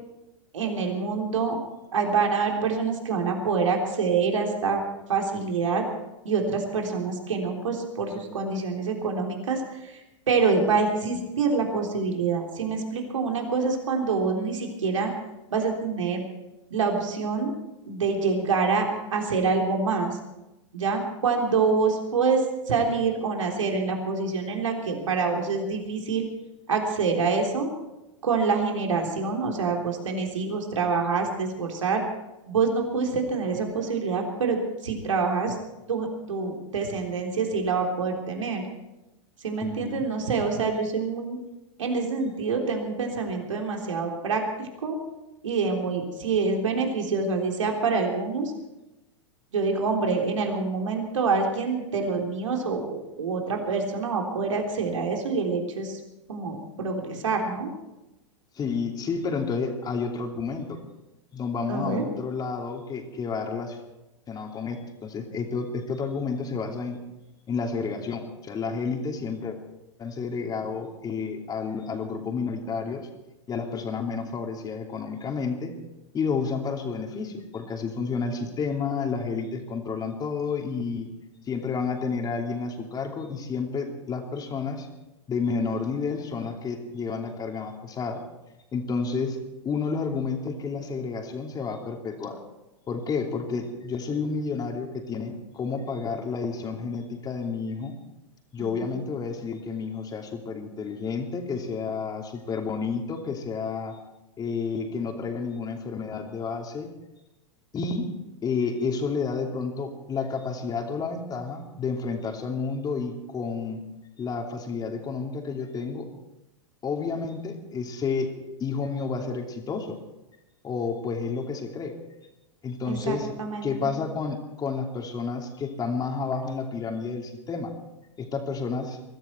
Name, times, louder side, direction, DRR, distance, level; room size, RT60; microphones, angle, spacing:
voice 1, 0.5-1.6 1.9-4.8 5.1-5.9 6.2-15.1 15.5-16.2 16.7-17.5 17.9-20.2 20.7-26.3 26.7-27.7 28.2-32.0 32.5-35.6 35.9-38.6 39.4-41.4 41.8-45.0 45.4-48.5 49.5-56.0 56.3-57.7 61.7-62.0 98.6-98.7 122.9-123.9, right 4 dB, 80° right, 2 dB, 3.5 m, -26 dB
voice 2, 39.6-40.0 58.5-60.8 61.3-63.8 64.3-67.0 67.5-69.6 70.0-73.1 73.5-75.7 76.1-81.1 81.4-84.9 85.3-88.2 88.7-89.4 89.6-92.4 92.9-98.0 98.5-104.0 104.4-106.9 107.7-108.1 108.4-113.8 114.2-116.1 116.8-118.3 118.6-120.0 120.6-121.9 122.6-123.3 123.6-127.7 128.2-129.0, left 5 dB, 25° left, 3 dB, 2.9 m, -30 dB
23.0 x 14.0 x 4.5 m, 0.98 s
hypercardioid pair, 105°, 16 cm